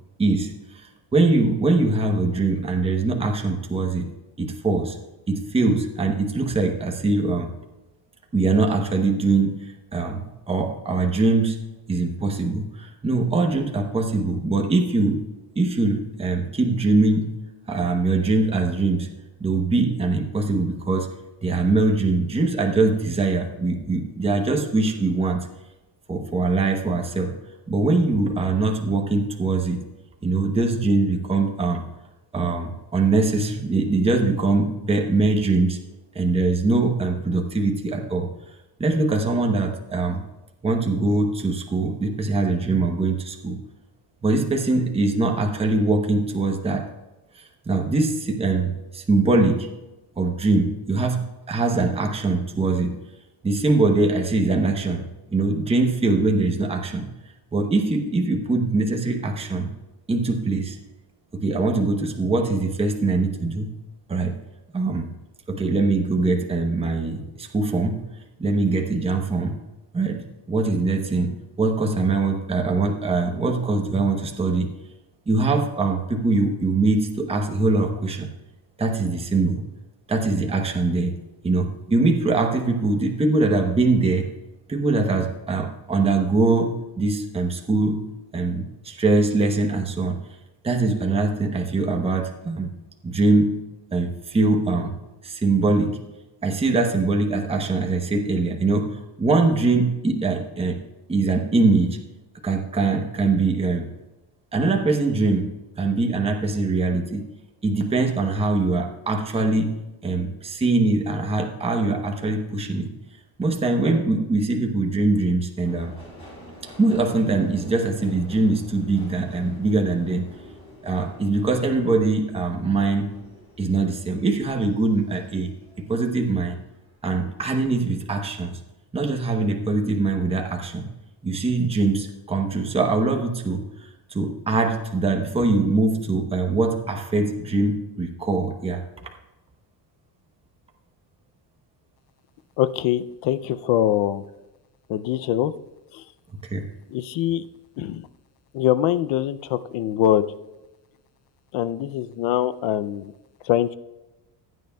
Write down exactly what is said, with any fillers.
is when you when you have a dream and there is no action towards it, it falls, it fails, and it looks like as if um, we are not actually doing um, our, our dreams is impossible. No, all dreams are possible, but if you if you um, keep dreaming um, your dreams as dreams, they will be an impossible because they are mere dreams. Dreams are just desire. We, we they are just wish we want for for our life, for ourselves. But when you are not working towards it, you know those dreams become um, um, unnecessary. They, they just become be- mere dreams, and there is no um, productivity at all. Let's look at someone that um, want to go to school. This person has a dream of going to school, but this person is not actually working towards that. Now, this um, symbolic of dream, you have has an action towards it. The symbol there I see is an action. You know, dream failed when there is no action. But if you if you put necessary action into place, okay, I want to go to school. What is the first thing I need to do? All right. Um. Okay, let me go get um, my school form. Let me get a jam form. All right. What is the next thing? What course am I want? Uh, I want. Uh, what course do I want to study? You have um, people you, you meet to ask a whole lot of questions. That is the symbol. That is the action there. You know, you meet proactive people, the people that have been there, people that have uh, undergo this um, school um, stress lesson and so on. That is another thing I feel about um, dream and feel um, symbolic. I see that symbolic as action, as I said earlier. You know, one dream i- uh, uh, is an image, can can can be. Uh, Another person's dream can be another person's reality. It depends on how you are actually um, seeing it and how, how you are actually pushing it. Most time when we, we see people dream dreams, and uh, most often time it's just as if the dream is too big than um, bigger than them. Uh, it's because everybody um, mind is not the same. If you have a good uh, a, a positive mind and adding it with actions, not just having a positive mind without action, you see dreams come true. So I would love you to to add to that before you move to uh, what affects dream recall. Yeah. Okay, thank you for the detail. Okay. You see, your mind doesn't talk in word, and this is now um trying to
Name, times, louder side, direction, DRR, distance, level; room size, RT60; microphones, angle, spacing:
voice 1, 0.2-4.1 4.4-5.0 5.3-7.5 8.3-11.6 11.9-15.2 15.6-17.3 17.7-19.1 19.4-21.1 21.4-25.5 26.1-27.3 27.7-29.8 30.2-31.8 32.3-35.8 36.1-38.3 38.8-40.2 40.6-43.6 44.2-46.9 47.6-49.7 50.2-53.0 53.4-57.1 57.5-59.7 60.1-60.8 61.3-63.8 64.1-64.3 64.7-65.1 65.5-68.0 68.4-69.6 69.9-74.7 75.3-78.3 78.8-79.6 80.1-81.1 81.4-84.3 84.7-88.0 88.3-90.2 90.6-92.8 93.0-93.5 93.9-94.9 95.2-96.0 96.4-100.8 101.1-102.0 102.4-103.9 104.5-105.5 105.8-107.3 107.6-109.7 110.0-112.9 113.4-115.9 116.6-120.3 120.8-123.1 123.6-126.6 127.0-128.6 128.9-130.9 131.2-138.8 146.4-146.7, right 3 dB, 15° right, 3 dB, 0.9 m, -22 dB
Subway metro underground, 115.6-126.4 126.7-127.4 127.7-127.8, left 1 dB, 10° left, 4.0 m, -47 dB
voice 2, 142.6-144.2 144.9-145.5 145.9-146.0 146.9-147.4 147.8-148.1 148.5-150.2 151.5-153.1 153.5-153.8, left 12 dB, 70° left, 14 dB, 0.6 m, -23 dB
15.5 x 9.4 x 2.3 m, 1.0 s
cardioid pair, 165°, 46 cm